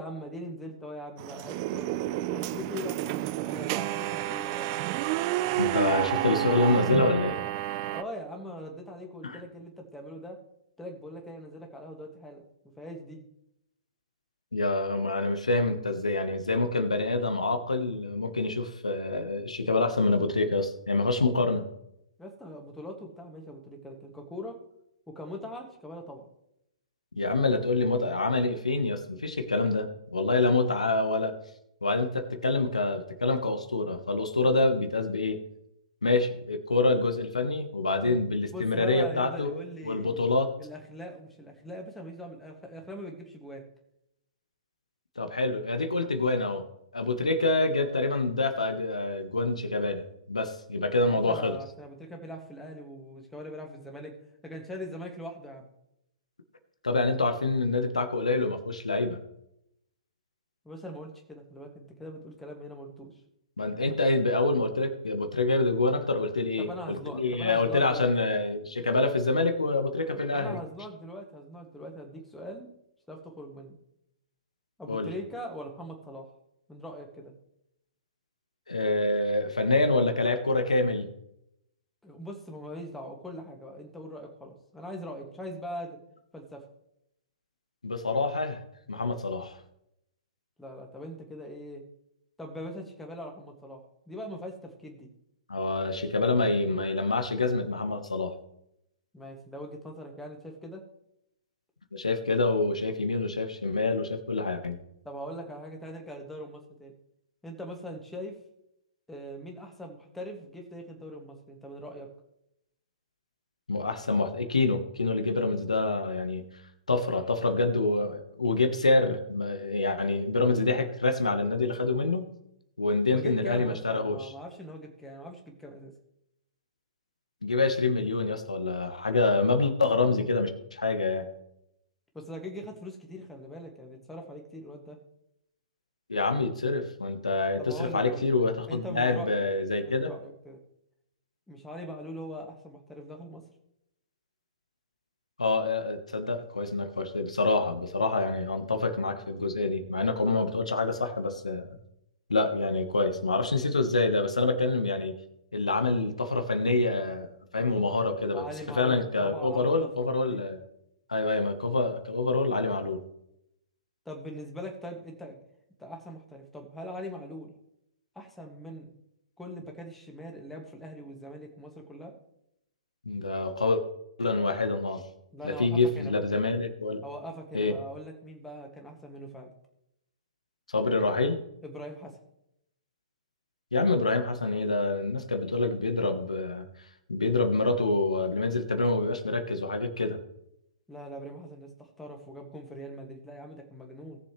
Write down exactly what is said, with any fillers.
يا عم اديني نزلت اهو يا عم بقى. شفت الصورة اللي منزلها ولا ايه؟ اه يا عم انا رديت عليك وقلت لك اللي انت بتعمله ده، قلت لك بقول لك انا انزلك على القهوه دلوقتي حالا، ما فيهاش دي. يا ما انا مش فاهم انت ازاي، يعني ازاي ممكن بني ادم عاقل ممكن يشوف آه، شيكابالا احسن من ابو تريكة اصلا، يعني ما فيهاش مقارنة. يا اسطى بطولات وبتاع ماشي ابو تريكه، لكن ككوره وكمتعه شيكابالا طبعا. يا عم لا تقول لي متعة، عمل ايه فين يا اسطى؟ مفيش الكلام ده والله، لا متعة ولا. وبعدين انت بتتكلم ك... بتتكلم كأسطورة، فالأسطورة ده بيتقاس بإيه؟ ماشي، الكورة الجزء الفني، وبعدين بص بالاستمرارية بقى يفضل بتاعته يقول لي والبطولات. الاخلاق ومش الاخلاق، يا باشا ماليش دعوه بالاخلاق، الاخلاق ما بتجيبش جوان. طب حلو، اديك قلت جوان اهو. ابو تريكة جاب تقريبا ضعف أج- جوان شيكابالا، بس يبقى كده يا الموضوع باشا خلص. عشان ابو تريكه بيلعب في الاهلي وشيكابالا بيلعب في الزمالك، ده كان شاري الزمالك لوحده يا عم. طب يعني انتوا عارفين ان النادي بتاعكم قليل وما فيهوش لعيبة. يا باشا انا ما قلتش كده، خلي بالك انت كده بتقول كلام هنا ما قلتوش. ما انت انت اول ما قلت لك ابو تريكة جاب جوان اكتر، قلت لي طب ايه؟ انا قلت هزنقك طب انا لي قلت هزنقك لي عشان دلوقتي آه، شيكابالا في الزمالك وابو تريكة في انا الاهلي. هزنقك دلوقتي هزنقك دلوقتي هديك سؤال مش هتعرف تخرج منه. ابو قول لي. تريكه ولا محمد صلاح؟ من رايك كده. آه، فنيا ولا كلاعب كرة كامل؟ بص ما ماليش دعوه كل حاجه بقى، انت قول رايك خلاص، انا عايز رايك مش عايز بقى فلسفه. بصراحة محمد صلاح. لا لا طب انت كده ايه؟ طب يا باشا شيكابالا ولا محمد صلاح؟ دي بقى ما فيهاش تفكير دي. هو شيكابالا ما ي- ما يلمعش جزمة محمد صلاح. ماشي ده وجهة نظرك يعني شايف كده. شايف كده، وشايف يمين وشايف شمال وشايف كل حاجة. طب هقول لك على حاجه تانية، نرجع للدوري المصري تاني. انت مثلا شايف آه، مين احسن محترف جه في تاريخ الدوري المصري انت من رايك؟ م- أحسن محت... كينو كينو اللي جه بيراميدز ده يعني طفرة طفرة بجد، و... وجيب سعر ما- يعني بيراميدز ضحك رسمي على النادي اللي خده منه، هو وندمت جاب إن الأهلي كام ما اصلا؟ انا ما اشتراهوش. اعرفش ان هو جاب كام، ما اعرفش جاب كام اساسا. جيب عشرين مليون يا اسطى ولا حاجة، مبلغ رمزي كده، مش مش حاجة يعني. بس ده جه خد فلوس كتير خلي بالك، يعني اتصرف عليه كتير الواد ده. يا عم يتصرف، وانت طب هقول تصرف عليه لك هقول لك كتير انت وتاخد من لاعب رايك آه، زي من كده. رايك كده مش علي معلول هو احسن محترف دخل مصر؟ اه آه، تصدق كويس انك فشت بصراحه بصراحه، يعني انتفق معاك في الجزئيه دي، مع انك عموما ما بتقولش حاجه صح، بس آه، لا يعني كويس، ما اعرفش نسيته ازاي ده، بس انا بتكلم يعني اللي عمل طفره فنيه، فاهم، ومهاره وكده، بس علي فعلا معلول طبعا عمل كاوفرول طفره اوفرول كبيره. آه، ايوه ايوه كوفا كاوفرول علي معلول. طب بالنسبه لك طيب انت انت احسن محترف، طب هل علي معلول احسن من كل باكات الشمال اللي لعبوا في الاهلي والزمالك ومصر كلها؟ ده قولا واحدا اه. لا لا انا في اوقفك جيف هنا لا بقى، بزمالك ولا اوقفك هنا بقى ايه؟ اقول لك مين بقى كان احسن منه فعلا. صبري الرحيل. ابراهيم حسن. يا عم ابراهيم حسن ايه ده؟ الناس كانت بتقول لك بيضرب بيضرب مراته قبل ما ينزل التمرين وما بيبقاش مركز وحاجات كده. لا لا ابراهيم حسن لسه احترف وجاب جون في ريال مدريد، لا يا عم ده كان مجنون.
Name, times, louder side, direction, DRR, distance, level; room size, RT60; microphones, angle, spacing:
voice 1, 0.0-2.0 2.3-4.7 7.9-10.4 10.8-12.4 12.8-13.2 22.2-24.6 25.1-26.3 38.0-38.2 38.5-40.2 40.6-43.6 51.3-54.1 54.4-55.7 60.6-63.1 66.6-68.1 70.1-72.7 73.1-73.8 74.8-76.3 76.7-77.3 82.0-86.0 86.3-86.6 90.6-91.8 92.4-95.1 99.1-100.8 105.0-106.9 107.4-108.4 109.1-112.1 123.0-125.9 132.1-135.0 137.6-138.3 138.7-139.4 139.8-140.6 141.5-143.4 158.3-160.4 164.1-165.4 165.8-167.5 168.2-168.9 169.4-172.1 175.3-176.2 177.0-179.5 181.6-182.2 190.9-194.2, equal, 5° left, 1 dB, 2.1 m, -41 dB
sound 1, 1.2-8.0, right 15 dB, 40° right, 0.5 m, -30 dB
voice 2, 5.6-7.4 9.2-9.4 14.5-21.6 27.2-31.3 31.8-35.4 36.0-39.5 39.8-40.5 45.2-46.6 46.9-51.6 56.8-59.2 63.6-70.6 74.9-75.1 78.7-81.1 87.8-88.6 88.9-89.5 95.5-98.4 101.9-104.8 113.7-116.5 116.9-122.3 122.8-124.3 127.4-131.3 136.1-140.1 145.4-151.8 152.3-155.1 155.5-158.5 158.8-160.6 161.1-163.0 173.1-173.8 174.2-175.0 175.4-177.0 177.5-177.7 180.7-181.4 183.7-186.7 187.1-190.2, left 3 dB, 85° left, 7 dB, 1.3 m, -26 dB
18.0 x 6.9 x 3.3 m, 0.79 s
figure-of-eight pair, 120°, 4 cm